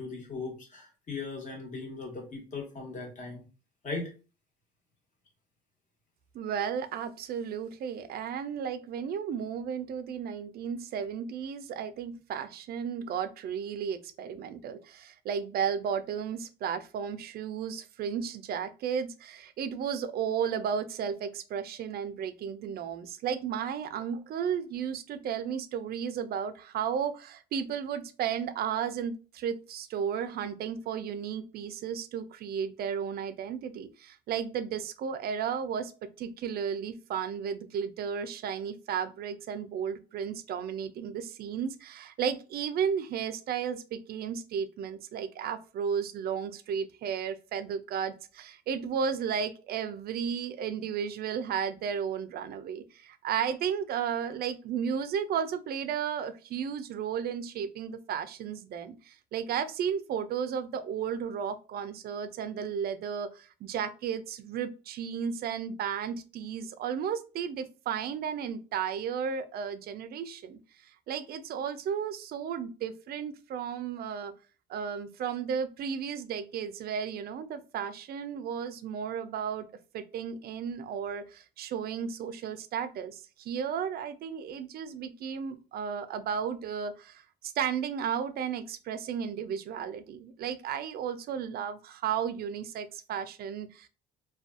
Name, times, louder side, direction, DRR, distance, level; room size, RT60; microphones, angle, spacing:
voice 1, 0.0-3.4 3.8-4.1, left 3 dB, 45° left, 0 dB, 1.2 m, -38 dB
voice 2, 6.3-35.9 36.2-70.6 71.1-74.3 74.7-79.7 79.9-93.9, right 7 dB, 55° right, 12 dB, 0.4 m, -34 dB
2.4 x 2.2 x 2.4 m, 0.34 s
cardioid pair, 95°, 19 cm